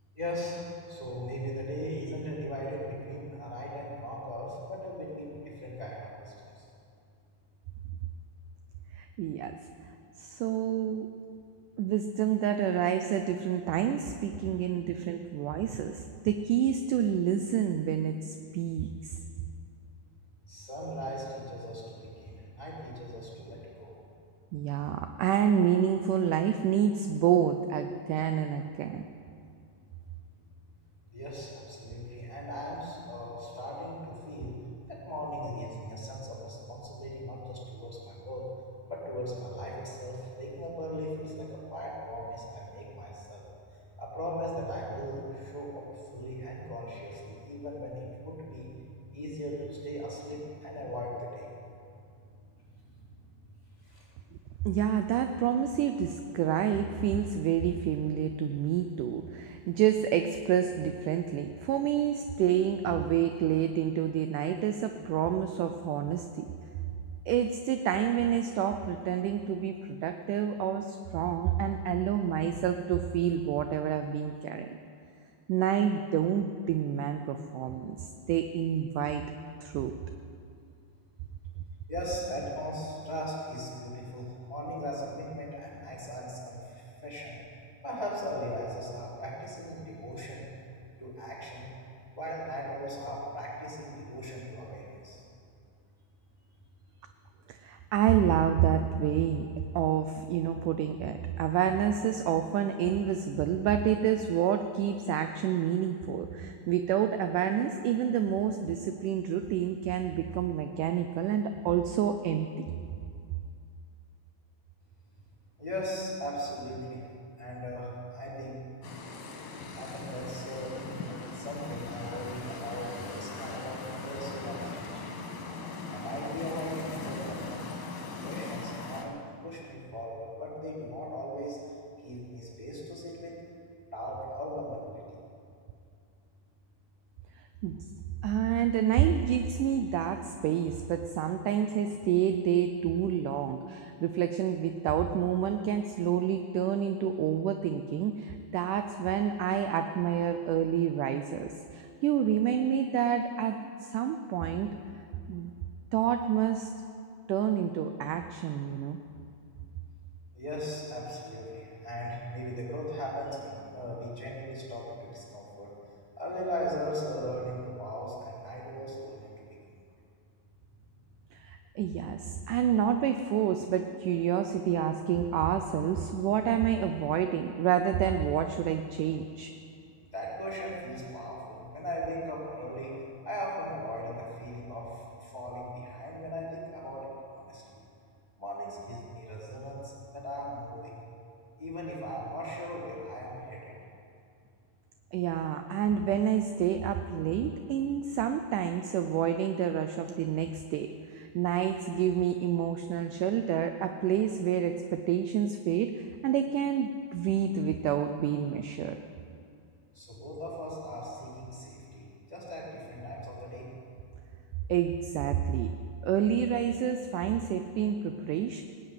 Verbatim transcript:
Yes, so maybe the day isn't divided between right and wrong hours, but between different kind of wisdoms. Yes. So, wisdom that arrives at different times, speaking in different voices. The key is to listen when it speaks. Sunrise teaches us to begin, night teaches us to let go. Yeah, and meaningful life needs both again and again. Yes, absolutely. And I am uh, starting to feel that morning gives me a sense of responsibility, not just towards my work, but towards my life itself. Waking up early feels like a quiet promise I make myself. A promise that I will show up fully and consciously, even when it would be easier to stay asleep and avoid the day. Yeah, that promise you describe feels very familiar to me too, just expressed differently. For me, staying awake late into the night is a promise of honesty. It's the time when I stop pretending to be productive or strong and allow myself to feel whatever I've been carrying. Night don't demand performance, they invite truth. Yes, that contrast is beautiful. Mornings are commitment and nights are confession. Perhaps early risers are practicing devotion to action, while night owls are practicing devotion to awareness. I love that way of, you know, putting it. Awareness is often invisible, but it is what keeps action meaningful. Without awareness, even the most disciplined routine can become mechanical and also empty. Yes, absolutely. And uh, I think I think that's uh, something I worry about is kind of personal limitations. The idea of emotions might push me forward, but they do not always give me space to sit with doubt or vulnerability. And the night gives me that space, but sometimes I stay there too long. Reflection without movement can slowly turn into overthinking. That's when I admire early risers. You remind me that at some point, thought must turn into action, you know. Yes, absolutely. And maybe the growth happens when uh, we gently stop into discomfort. Early risers are learning to pause, and night owls learning to begin. Yes, and not by force, but curiosity asking ourselves, what am I avoiding rather than what should I change? That question feels powerful. When I wake up early, I often avoid the feeling of falling behind when I think about it honestly. Mornings gives me resonance that I am moving, even if I am not sure where I am headed. Yeah, and when I stay up late, in sometimes avoiding the rush of the next day. Nights give me emotional shelter, a place where expectations fade and I can breathe without being measured. So both of us are seeking safety, just at different times of the day. Exactly. Early risers find safety in preparation,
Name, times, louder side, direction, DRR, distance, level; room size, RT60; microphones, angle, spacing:
voice 1, 0.2-6.6 20.5-23.9 31.1-34.5 34.9-38.5 38.9-43.4 44.0-45.8 46.1-48.7 49.1-51.5 52.9-53.0 53.9-54.0 81.9-87.4 87.8-90.4 91.0-91.7 92.1-95.2 115.6-117.0 117.4-118.5 119.8-120.7 121.1-124.8 125.9-127.5 128.2-131.6 132.0-133.3 133.9-135.0 160.3-165.7 166.2-169.5 180.1-182.9 183.2-184.9 185.2-187.8 188.4-191.0 191.6-193.7 209.9-213.7, equal, 10° left, -7 dB, 3.8 m, -38 dB
voice 2, 8.9-9.5 10.2-11.1 11.8-19.2 24.5-29.0 54.6-66.5 67.3-74.8 75.5-79.3 79.6-79.9 97.5-99.5 99.7-112.7 137.6-137.8 138.2-154.7 155.3-155.5 155.9-156.7 157.3-159.0 171.3-179.5 195.1-209.0 214.7-215.7 216.0-218.6, right 9 dB, 80° right, 8 dB, 1.9 m, -28 dB
sound 1, 118.8-129.1, left 4 dB, 70° left, 3.2 m, -40 dB
19.0 x 8.0 x 9.1 m, 2.4 s
omnidirectional pair, 4.2 m